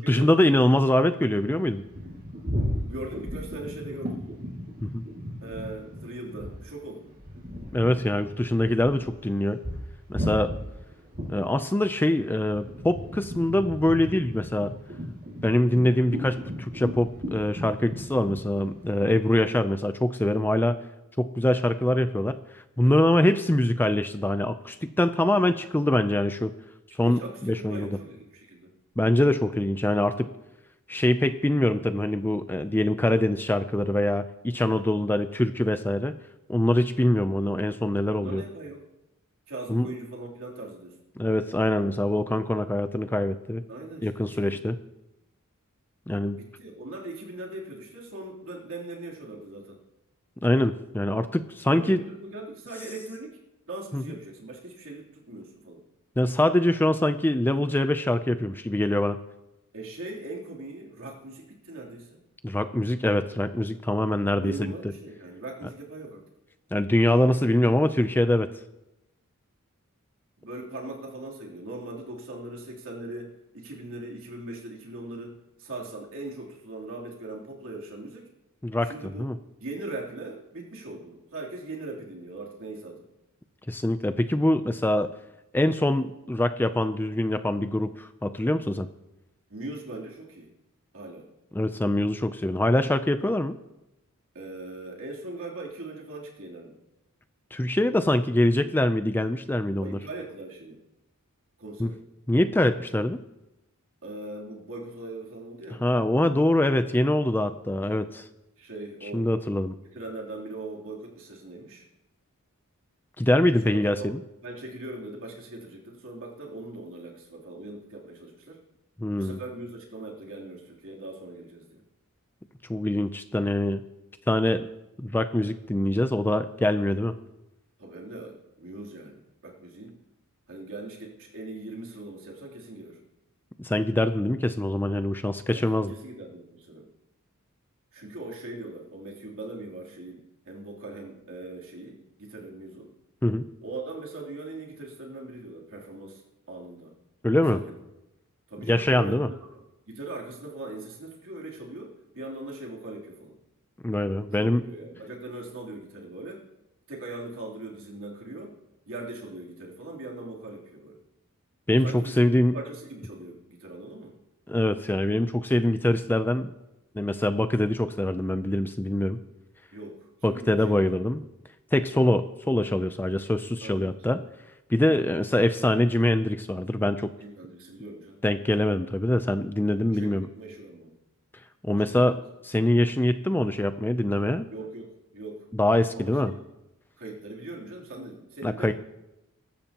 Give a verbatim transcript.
Dışında da inanılmaz rağbet görüyor, biliyor muydun? Gördüm, birkaç tane şeyde gördüm. Ee, Reel'da. Şok oldum. Evet, yani yurt dışındakiler de çok dinliyor. Mesela aslında şey pop kısmında bu böyle değil. Mesela benim dinlediğim birkaç Türkçe pop şarkıcısı var mesela. Ebru Yaşar mesela, çok severim. Hala çok güzel şarkılar yapıyorlar. Bunların ama hepsi müzikalleşti daha. Hani akustikten tamamen çıkıldı bence yani şu son beş on yılda. Bence de çok ilginç. Yani artık şey pek bilmiyorum tabii, hani bu e, diyelim Karadeniz şarkıları veya İç Anadolu'da hani türkü vesaire. Onları hiç bilmiyorum, onu en son neler oluyor. Örnek mi yok? Kazım Hı? Koyuncu falan filan tarzı diyorsun. Evet, aynen, mesela Volkan Konak hayatını kaybetti Aynen işte. yakın süreçte. Yani Bitti. Onlar da iki binlerde yapıyordu işte. Son dönemlerini yaşıyorlardı zaten. aynen, yani artık sanki Yani sadece elektronik dans müziği yapacaksın. Başka hiçbir şey tutmuyorsun falan. yani sadece şu an sanki Level C beş şarkı yapıyormuş gibi geliyor bana. E şey en komiği rock müzik bitti neredeyse. Rock müzik, evet, rock müzik tamamen neredeyse İnanılmaz bir bitti. şey yani. Rock müzik yapan yok artık. Yani dünyada nasıl bilmiyorum ama Türkiye'de evet. Böyle parmakla falan sayılıyor. Normalde doksanları, seksenleri, iki binleri, iki bin beşleri, iki bin onları sarsan en çok tutulan, rağbet gören, popla yarışan müzik. Rock'tı Şimdi değil mi? bu yeni raple bitmiş oldu. Herkes yeni rap'i dinliyor artık, neyse adı. Kesinlikle. Peki bu mesela en son rock yapan, düzgün yapan bir grup hatırlıyor musun sen? Muse bence çok iyi. Hala. Evet, sen Muse'u çok seviyorsun. Hala şarkı yapıyorlar mı? Ee, en son galiba iki yıl önce falan çıktı yeni albüm. Türkiye'ye de sanki gelecekler miydi, gelmişler miydi Ama onlar? iptal ettiler şeyi. Hı. Konseri. Niye iptal etmişlerdi? Ee, bu boykot olayları falan oldu ya. Ha, oha doğru, evet, yeni oldu da hatta, evet. Şey Şimdi o hatırladım. bitirenlerden biri o boykot listesindeymiş. Gider miydin peki Sonra gelseydin? o ben çekiliyorum dedi. Başkası getirecek dedi. Sonra baktılar onun da onunla alakası var falan. Uyanıklık yapmaya çalışmışlar. Bu Hmm. sefer Muse açıklama yaptı. Gelmiyoruz Türkiye'ye. Daha sonra geleceğiz diye. Çok ilginç cidden yani. Bir tane rock müzik dinleyeceğiz, o da gelmiyor değil mi? Tabii hem de Muse yani. Rock müziğin. Hani gelmiş geçmiş en iyi yirmi sıralaması yapsan kesin gelir. Sen giderdin değil mi kesin o zaman, yani bu şansı Ben kaçırmazdın. kesin giderdim bu sefer. Çünkü o şey diyorlar. O Matthew Bellamy var şeyi. Hem vokal hem e, şeyi. Gitarı, Muse'u. Hı hı. O adam mesela dünyanın en iyi gitaristlerinden biri diyorlar. Performans anında. Öyle mi? Müzikte. Tabii canım Yaşayan değil mi? gitarı, gitarı arkasında falan ensesinde tutuyor öyle çalıyor. Bir yandan da şey vokal yapıyor falan. Vay be. Şov Benim yapıyor yani. Bacaklarının arasına alıyor gitarı böyle. Tek ayağını kaldırıyor dizinden kırıyor. Yerde çalıyor gitarı falan. Bir yandan vokal yapıyor böyle. benim çok Sanki bir müzik sevdiğim parçası gibi çalıyor gitar, anladın mı? evet, yani benim çok sevdiğim gitaristlerden ne mesela Buckethead'i dedi çok severdim, ben bilir misin bilmiyorum. Yok. Buckethead'e Kim? bayılırdım. Tek solo solo çalıyor, sadece sözsüz Ha, çalıyor hatta. Bir de e, mesela efsane Jimi Hendrix vardır. Ben çok Jimi Hendrix'i biliyorum canım. denk gelemedim tabii de, sen dinledin mi bilmiyorum. Çok meşhur ama. O mesela senin yaşın yetti mi onu şey yapmaya, dinlemeye? Yok yok yok. Daha eski Ama değil mi? şey kayıtları biliyorum canım. Sen de Ha, senin de kayıt.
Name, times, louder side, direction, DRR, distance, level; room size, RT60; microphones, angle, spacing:
voice 1, 0.0-1.8 4.8-5.0 7.7-9.6 10.1-10.5 11.3-14.7 15.4-20.8 21.2-26.5 27.0-27.9 29.0-30.3 30.9-36.1 36.5-38.4 39.7-39.9 41.2-43.6 44.0-44.8 46.1-46.4 50.4-52.0 53.9-54.2 56.2-59.2 62.4-64.7 66.7-68.5 78.6-79.4 83.7-85.1 85.5-88.9 91.5-93.6 97.5-100.0 101.8-101.9 102.3-103.2 105.8-108.2 109.1-109.8 113.2-114.2 119.0-119.4 122.7-123.8 124.3-124.7 125.0-127.1 133.6-135.9 143.2-143.5 147.2-147.6 148.7-149.3 153.8-154.6 161.7-162.5 164.5-166.5 166.9-169.2 170.2-171.2 171.7-174.2 174.7-177.1 178.2-180.3 181.6-182.1 182.4-184.5 185.6-186.3 188.4-188.7, left 1 dB, 10° left, 10 dB, 0.5 m, -24 dB
sound 1, 1.2-6.7 7.0-19.4, equal, 40° right, 2.3 m, -35 dB
voice 2, 2.7-4.3 5.4-7.1 22.8-23.1 27.0-28.7 34.6-34.9 38.1-38.8 39.5-41.0 43.7-44.6 46.4-49.8 51.7-53.4 53.7-55.8 59.7-62.2 64.4-66.3 70.4-78.3 78.8-79.3 79.6-83.0 89.5-90.5 90.9-91.3 94.4-96.8 99.8-100.8 101.6-102.0 104.0-105.8 108.6-109.3 109.9-111.9 113.6-114.1 114.4-118.6 119.2-121.8 127.8-130.0 130.5-133.0 135.5-136.9 137.9-142.9 143.6-146.2 146.5-146.9 147.5-147.8 148.5-149.2 149.5-153.4 154.4-156.4 156.9-158.5 158.9-161.0 161.8-164.1 169.7-171.0 173.6-174.2 177.2-178.2 179.8-180.9 181.8-182.2 184.5-185.5 185.9-186.4 187.0-188.7, right 2 dB, 65° right, -2 dB, 3.3 m, -40 dB
22.0 x 12.5 x 3.0 m, 0.93 s
head